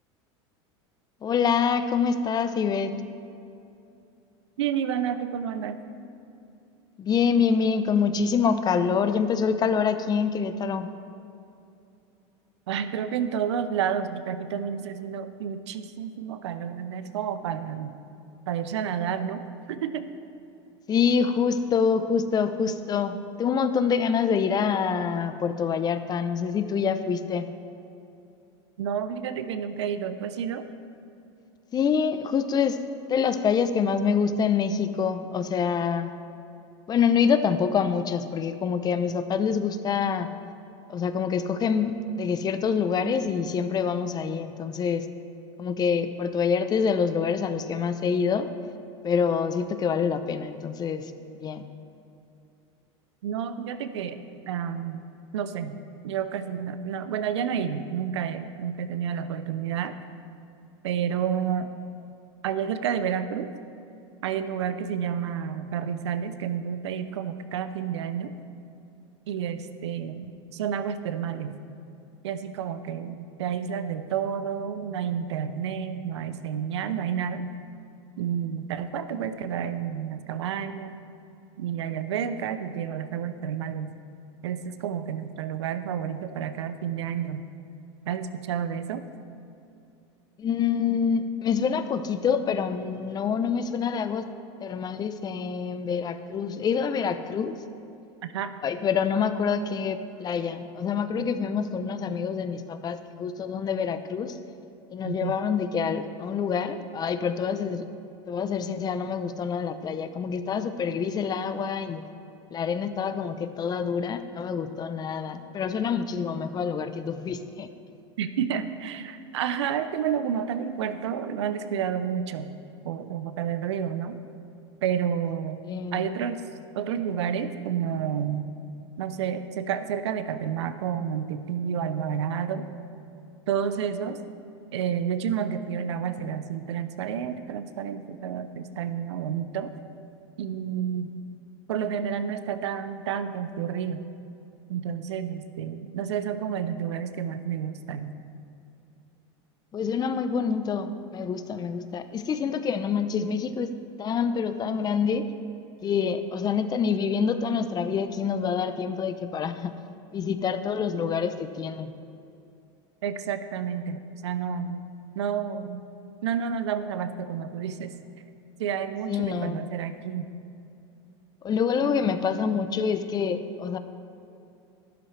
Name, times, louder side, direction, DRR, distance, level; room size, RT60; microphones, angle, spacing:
voice 1, 1.2-2.9 7.0-10.9 20.9-27.5 31.7-32.8 33.1-36.1 36.9-40.3 40.9-45.1 45.6-48.5 49.0-51.1 51.4-51.7 90.4-94.3 94.6-97.6 98.6-104.4 104.9-107.9 108.3-112.0 112.5-117.7 125.7-126.1 149.7-153.7 154.0-155.3 155.8-159.7 160.1-161.9 169.1-169.6 171.4-173.8, left 6 dB, 30° left, 10 dB, 0.6 m, -26 dB
voice 2, 4.6-5.8 12.7-18.0 18.5-19.4 19.7-20.1 28.8-30.6 53.2-54.2 54.5-55.0 55.3-55.8 56.0-59.9 60.8-61.7 62.4-63.5 64.2-68.3 69.3-71.6 72.2-77.4 78.2-81.0 81.6-84.0 84.4-87.5 88.1-89.1 98.2-98.5 105.0-105.4 118.2-122.5 122.8-124.2 124.8-125.6 125.9-126.4 126.7-128.5 129.0-132.7 133.5-134.2 134.7-139.7 140.4-141.1 141.7-144.0 144.7-148.2 163.0-164.8 165.2-165.8 166.2-168.0 168.6-170.3, right 8 dB, 90° right, 11 dB, 0.6 m, -30 dB
12.0 x 10.5 x 3.3 m, 2.7 s
supercardioid pair, 110°, 14 cm